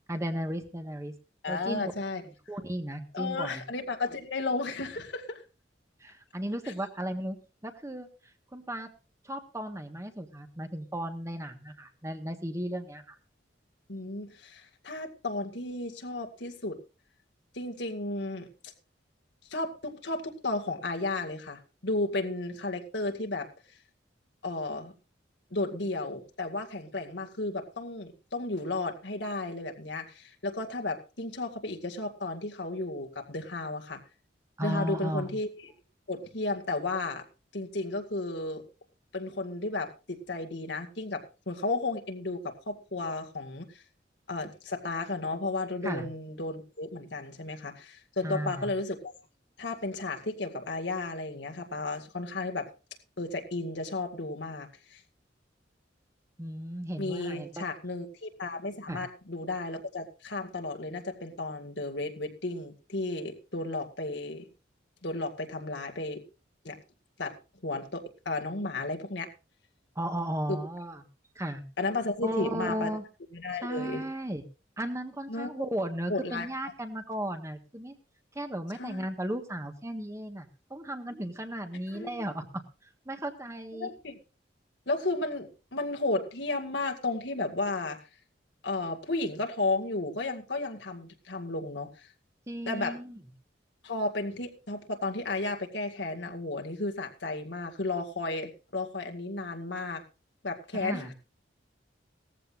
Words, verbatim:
อ่า Daenerys Daenerys อเา ราจิ้นกับใช่ คู่นี้อีกนะ โอจ๊ิ้นกย ว่าอีก อันนี้ปาก็จิ้นไม่ลง อันนี้รู้สึกว่าอะไรไม่รู้ แล้วคือคุณปลาชอบตอนไหนมากที่สุดคะหมายถึงตอนในหนังอะค่ะในในซีรีส์เรื่องเนี้ยค่ะอืมถ้าตอนที่ชอบที่สุดจริงๆชอบทุกชอบทุกตอนของอาญาเลยค่ะดูเป็นคาแรคเตอร์ที่แบบเออโดดเดี่ยวแต่ว่าแข็งแกร่งมากคือแบบต้องต้องอยู่รอดให้ได้เลยแบบเนี้ยแล้วก็ถ้าแบบยิ่งชอบเขาไปอีกจะชอบตอนที่เขาอยู่กับเดอะฮาวอะค่ะอ๋อเดอะฮาวดูเป็อ๋อนคนที่โหดเหี้ยมแต่ว่าจริงๆก็คือเป็นคนที่แบบจิตใจดีนะยิ่งกับเหมือนเขาก็คงเอ็นดูกับครอบครัวของ เอ่อสตาร์กอะเนาะเพราะว่าโดนค่ะโดนเยอะเหมือนกันใช่ไหมคะส่วนใช่ตัวปาก็เลยรู้สึกว่าถ้าเป็นฉากที่เกี่ยวกับอาญาอะไรอย่างเงี้ยค่ะปาค่อนข้างที่แบบเออจะอินจะชอบดูมากอืมเห็นมีด้วยค่ะเห็นด้วยฉากหนึ่งที่ปาไม่สามารถค่ะดูได้แล้วก็จะข้ามตลอดเลยน่าจะเป็นตอน The Red Wedding ที่โดนหลอกไปโดนหลอกไปทำร้ายไปเนี่ยตัดหัวตัวเอ่อน้องหมาอะไรพวกเนี้ยอ๋ออ๋ออ๋อคือค่ะอันนั้นปาเซนซิโอ้ทีฟมากปาดูไม่ได้ใช่เลยอันนั้นค่อนข้าเนาะงโหดเนอะคือเป็นโหดร้าย ญาติกันมาก่อนน่ะคือไม่แค่แบบไม่ใช่แต่งงานกับลูกสาวแค่นี้เองอ่ะต้องทำกันถึงขนาดนี้เลยเหรอไม่เข้าใจนั่นสิแล้วคือมันมันโหดเหี้ยมมากตรงที่แบบว่าเอ่อผู้หญิงก็ท้องอยู่ก็ยังก็ยังทำทำลงเนาะจริงแต่แบบพอเป็นที่พอตอนที่อาญาไปแก้แค้นนะโอ้โหอันนี้คือสะใจมากคือรอคอยรอคอยอันนี้นานมากแบบอ่แค้น า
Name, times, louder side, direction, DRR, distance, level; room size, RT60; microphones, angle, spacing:
voice 1, 0.1-1.1 1.5-1.9 2.5-3.6 6.0-7.4 7.6-8.1 8.5-8.9 9.2-13.1 34.6-35.3 45.8-46.1 48.2-48.7 56.4-57.6 58.9-59.0 69.9-71.0 71.3-71.6 72.2-73.0 73.6-74.4 74.8-77.9 78.3-82.6 83.0-83.9 92.5-93.2 100.8-101.1, right 1 dB, 15° right, 7 dB, 1.6 m, -35 dB
voice 2, 1.4-2.2 3.1-5.4 6.7-6.8 13.9-16.8 17.5-18.5 19.5-23.5 24.4-24.9 25.5-34.0 34.6-35.7 36.1-37.3 37.5-38.6 39.1-43.8 44.3-49.1 49.6-52.7 53.2-55.0 57.0-64.5 65.0-66.2 66.6-66.8 67.2-67.4 67.6-69.3 70.5-70.6 71.8-72.9 73.3-74.0 75.3-75.5 76.1-76.5 78.7-79.1 81.9-82.3 83.7-84.2 84.9-88.0 88.6-92.1 92.7-93.0 93.8-100.0 100.4-101.1, left 2 dB, 70° left, 3 dB, 2.1 m, -33 dB
18.5 x 14.5 x 2.6 m, 0.31 s
head